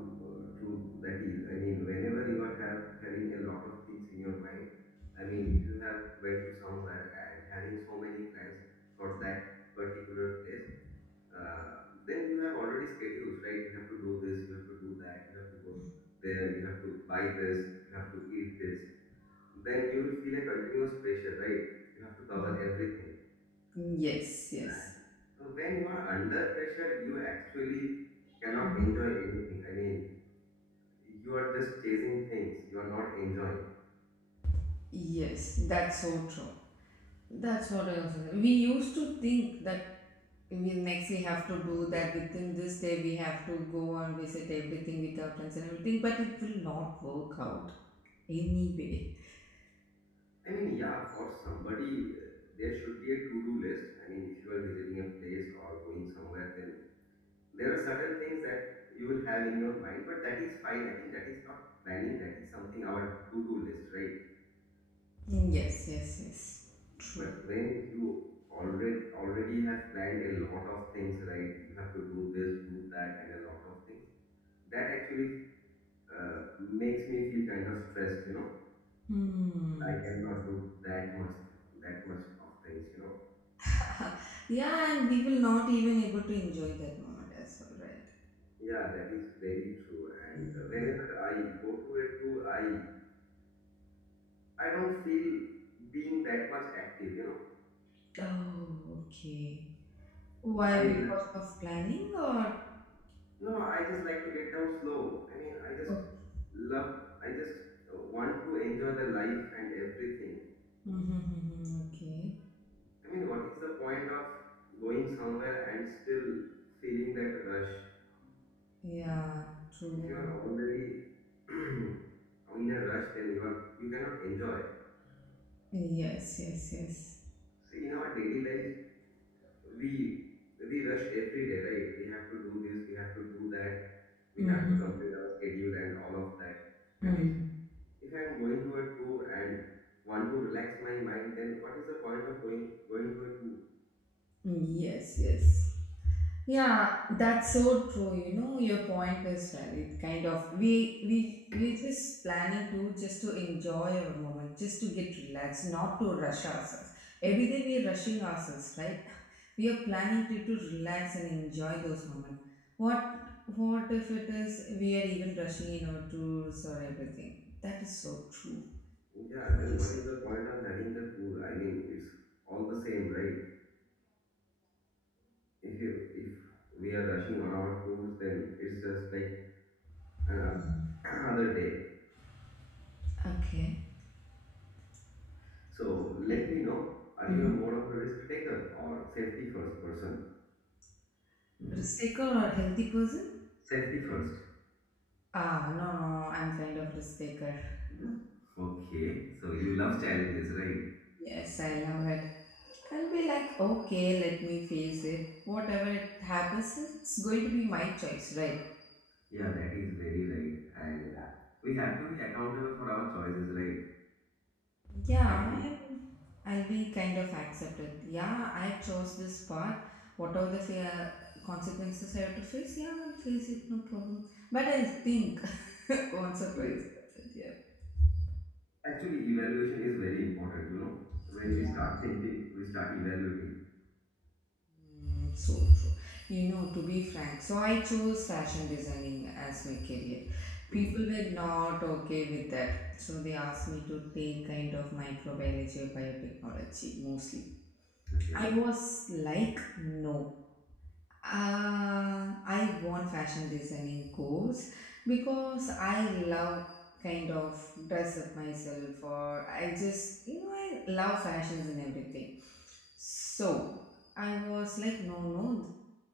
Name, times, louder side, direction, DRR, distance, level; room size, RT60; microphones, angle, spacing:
voice 1, 0.0-23.7 24.6-24.9 25.4-30.2 30.7-30.8 31.0-33.7 50.4-56.8 57.5-64.2 66.9-74.0 74.6-75.4 76.1-78.6 79.7-83.3 87.4-87.5 88.6-92.9 93.4-93.5 94.5-97.5 99.5-99.6 99.9-101.1 103.1-106.0 106.5-110.6 112.3-117.8 119.9-121.1 121.4-122.1 122.4-124.8 127.6-128.8 129.6-130.2 130.6-133.8 134.3-136.6 137.0-137.3 138.0-139.7 140.0-143.6 169.1-172.1 172.5-173.5 175.6-176.3 176.7-179.4 180.3-180.6 181.0-181.9 185.7-190.2 191.6-191.9 193.7-194.4 197.9-198.3 198.6-200.9 209.3-211.3 211.6-213.9 215.3-215.6 226.5-226.9 228.8-233.6 240.7-241.0 248.1-248.5, left 1 dB, 55° left, -6 dB, 0.9 m, -38 dB
voice 2, 23.7-24.7 28.5-28.9 34.4-34.6 34.9-36.5 37.3-39.8 40.5-47.6 48.3-49.4 65.3-66.6 67.0-67.3 79.1-80.2 83.6-88.0 90.4-90.9 98.1-99.6 100.4-102.6 105.9-106.0 110.8-112.3 118.8-120.3 125.1-125.3 125.7-127.0 134.4-134.8 137.0-137.4 144.4-145.7 146.0-162.3 162.8-163.0 163.5-167.3 167.6-168.6 169.7-169.9 180.2-180.8 182.2-182.7 183.0-184.0 186.3-186.4 187.3-187.6 191.7-193.3 195.3-197.8 199.6-199.7 201.2-208.9 211.0-211.3 214.9-216.0 216.4-226.8 227.2-227.5 227.9-228.1 231.4-231.8 234.8-247.4 248.3-250.2 251.2-262.6 263.0-263.8 264.2-265.7, equal, 15° left, -6 dB, 0.3 m, -34 dB
2.7 x 2.4 x 2.3 m, 0.95 s
head